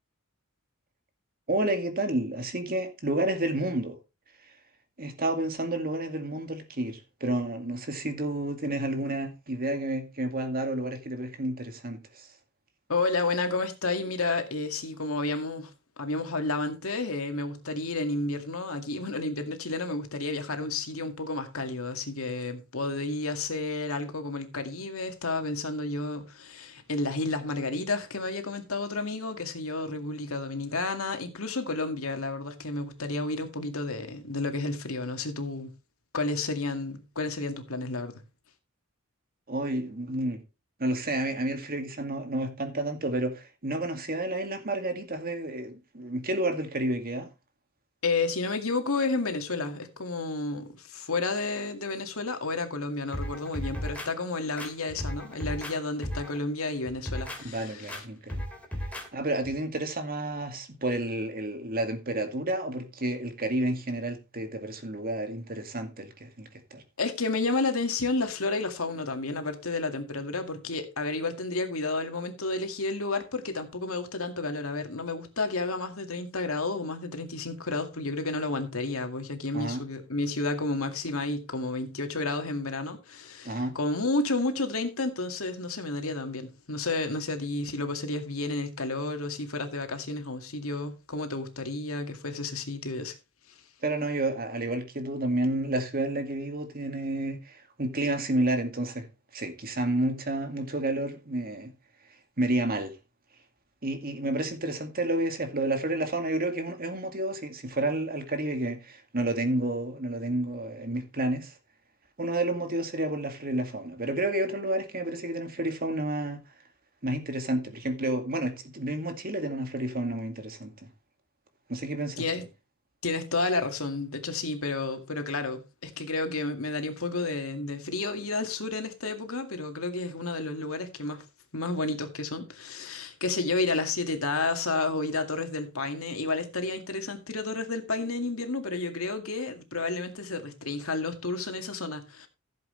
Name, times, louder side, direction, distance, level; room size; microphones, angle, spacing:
voice 1, 1.5-4.0 5.0-12.3 39.5-40.4 40.8-47.3 57.4-58.4 59.1-66.8 79.5-79.8 83.4-83.8 93.8-99.1 99.3-101.7 102.4-102.9 103.8-111.5 112.2-116.4 117.0-120.7 121.7-122.2, right 1 dB, 45° right, 2.2 m, -30 dB
voice 2, 12.9-15.7 16.0-35.7 36.1-38.2 48.0-58.0 67.0-93.1 122.2-122.4 123.0-131.2 131.5-142.3, left 3 dB, 85° left, 2.2 m, -31 dB
sound 1, 53.1-54.1 54.6-55.8 56.0-56.4 56.8-57.4 57.9-58.0 58.3-59.1 59.4-59.5, equal, 5° left, 2.7 m, -35 dB
15.5 x 7.8 x 3.3 m
head